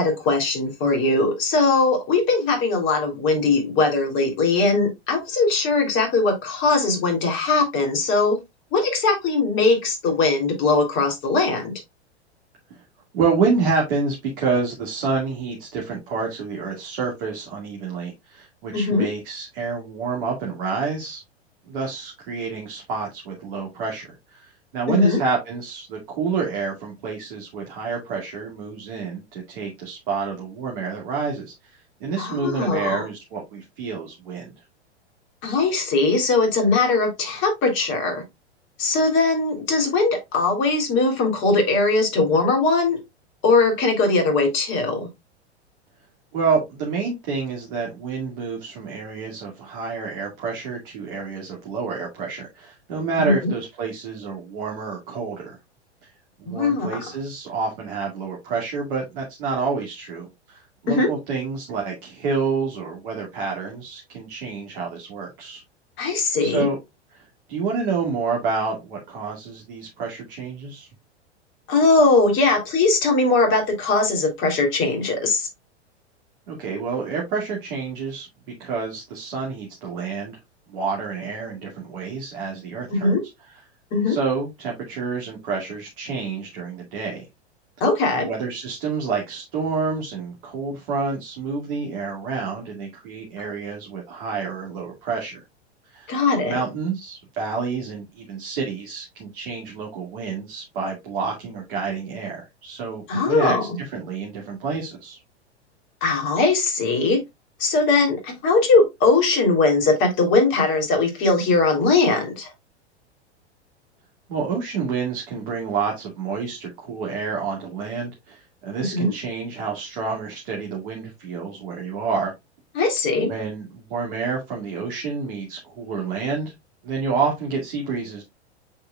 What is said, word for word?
Had a question for you. So, we've been having a lot of windy weather lately, and I wasn't sure exactly what causes wind to happen. So, what exactly makes the wind blow across the land? Well, wind happens because the sun heats different parts of the Earth's surface unevenly, which Hmm. makes air warm up and rise, thus creating spots with low pressure. Now, when this Hmm. happens, the cooler air from places with higher pressure moves in to take the spot of the warm air that rises. And this movement of air Oh, is what we feel as wind. I see. So, it's a matter of temperature. So, then does wind always move from colder areas to warmer one? Or can it go the other way too? Well, the main thing is that wind moves from areas of higher air pressure to areas of lower air pressure, no matter if Hmm. those places are warmer or colder. Warm Ah. places often have lower pressure, but that's not always true. Mhm. Local things like hills or weather patterns can change how this works. I see. So, do you want to know more about what causes these pressure changes? Oh, yeah. Please tell me more about the causes of pressure changes. Okay, well, air pressure changes because the sun heats the land, water, and air in different ways as the earth Hmm. turns. Hmm. So, temperatures and pressures change during the day. Okay. Weather systems like storms and cold fronts move the air around and they create areas with higher or lower pressure. Got it. Mountains, valleys, and even cities can change local winds by blocking or guiding air. So, wind acts Oh, differently in different places. I see. So then, how do ocean winds affect the wind patterns that we feel here on land? Well, ocean winds can bring lots of moist or cool air onto land, and this can Hmm. change how strong or steady the wind feels where you are. I see. When warm air from the ocean meets cooler land, then you'll often get sea breezes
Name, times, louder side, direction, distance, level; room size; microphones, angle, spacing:
voice 1, 0.0-8.4 8.7-11.7 18.7-19.1 24.9-25.2 32.2-33.0 35.4-38.2 38.8-43.0 43.4-45.1 53.2-53.3 56.5-57.0 60.9-61.1 66.0-66.7 71.7-75.5 82.9-83.2 83.9-84.2 87.8-88.3 96.1-96.6 103.1-103.8 106.0-107.2 107.6-112.5 118.8-119.1 122.7-123.3, left 3 dB, 35° left, 3.3 m, -20 dB
voice 2, 13.1-21.2 21.7-34.5 46.3-55.6 56.0-56.1 56.4-65.6 66.4-66.8 67.1-67.2 67.5-70.9 76.5-78.3 78.6-80.4 80.7-83.1 84.1-87.3 88.1-95.4 95.9-96.1 96.4-105.2 114.3-122.3 123.3-126.5 126.8-128.2, right 5 dB, 50° right, 2.4 m, -28 dB
8.6 x 4.7 x 2.3 m
figure-of-eight pair, 95°, 34 cm